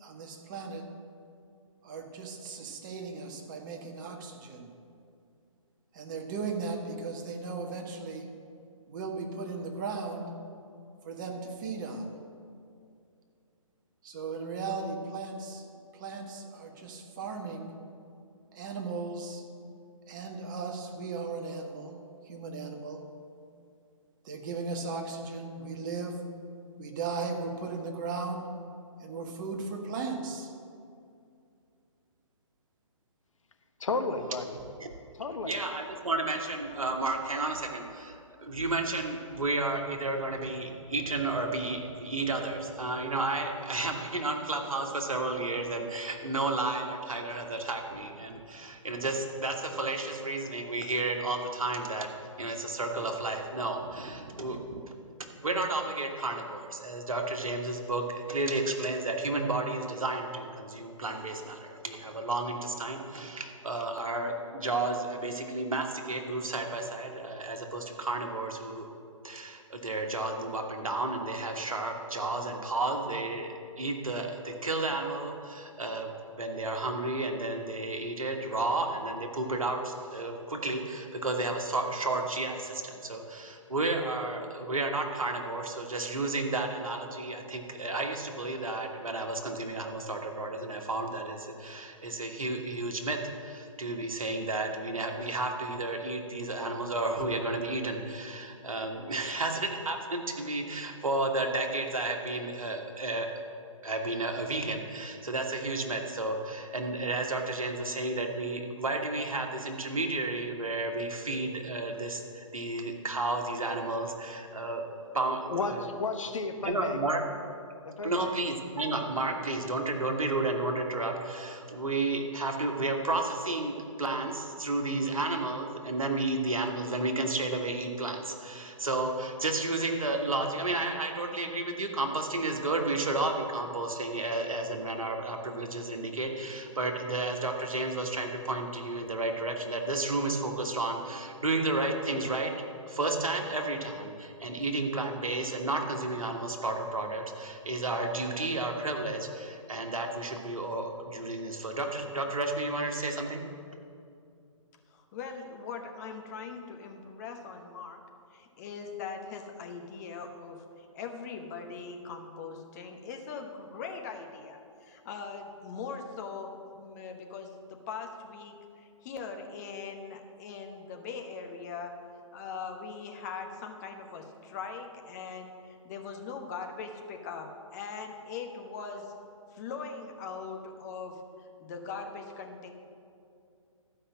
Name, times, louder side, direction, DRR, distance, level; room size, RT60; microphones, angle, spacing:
voice 1, 0.0-0.9 1.8-4.7 5.9-8.3 8.9-10.3 11.0-12.1 14.0-15.7 15.9-17.7 18.5-19.4 20.1-22.0 22.2-23.0 24.2-26.2 26.8-28.5 29.0-30.5, right 4 dB, 35° right, 3 dB, 1.4 m, -37 dB
voice 2, 33.8-34.6 35.1-35.6 115.5-117.0 117.8-118.4, left 3 dB, 65° left, 7 dB, 1.0 m, -33 dB
voice 3, 35.5-52.1 52.4-54.6 55.4-69.0 69.2-76.1 76.4-103.3 103.8-114.9 115.1-115.8 116.6-117.2 118.0-142.5 142.9-153.4, right 2 dB, 75° right, 3 dB, 1.6 m, -32 dB
voice 4, 154.9-158.0 158.3-171.9 172.3-179.1 179.5-181.2 181.6-182.7, left 5 dB, 30° left, 4 dB, 1.0 m, -41 dB
13.0 x 5.6 x 7.3 m, 2.5 s
figure-of-eight pair, 135°, 18 cm